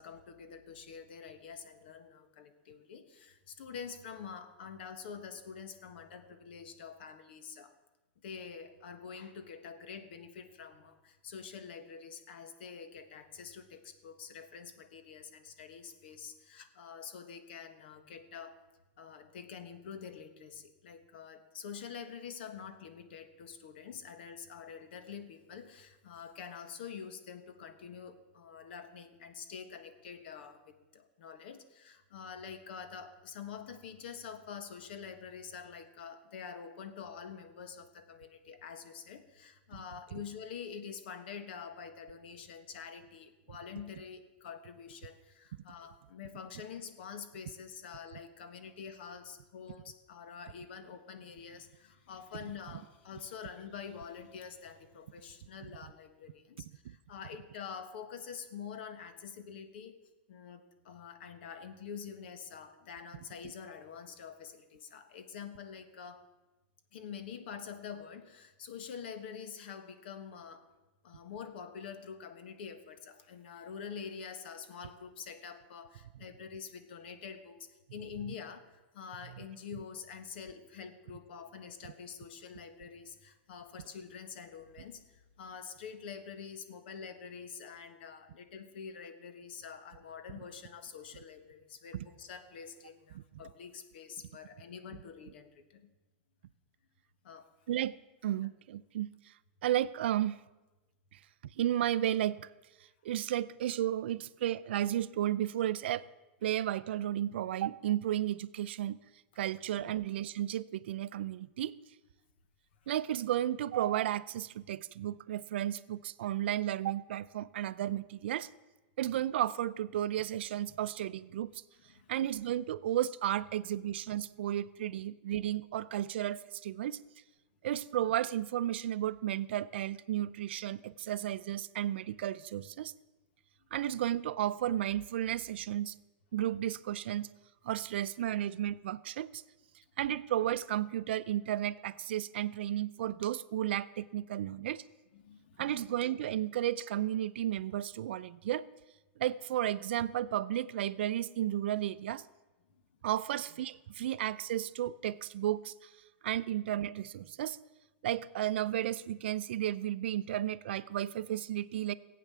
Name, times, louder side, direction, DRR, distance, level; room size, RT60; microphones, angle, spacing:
voice 1, 0.0-7.8 8.2-18.6 19.0-60.0 60.3-66.2 66.9-70.6 71.0-95.9 97.2-97.5 109.8-110.0 120.7-120.8 121.9-122.1 133.6-133.7 145.1-145.9 152.7-152.8 154.0-154.1, left 6 dB, 65° left, 10 dB, 1.5 m, -46 dB
voice 2, 98.2-99.3 99.6-100.4 101.1-102.5 103.0-106.1 106.4-109.0 109.4-111.8 112.9-118.5 119.0-121.6 122.1-127.0 127.6-132.9 133.7-136.0 136.3-137.3 137.6-139.4 140.0-144.8 145.6-148.7 149.2-152.3 153.0-155.9 156.2-157.6 158.0-161.9, right 12 dB, 75° right, 15 dB, 0.5 m, -33 dB
16.0 x 8.5 x 7.0 m, 1.1 s
supercardioid pair, 165°, 6 cm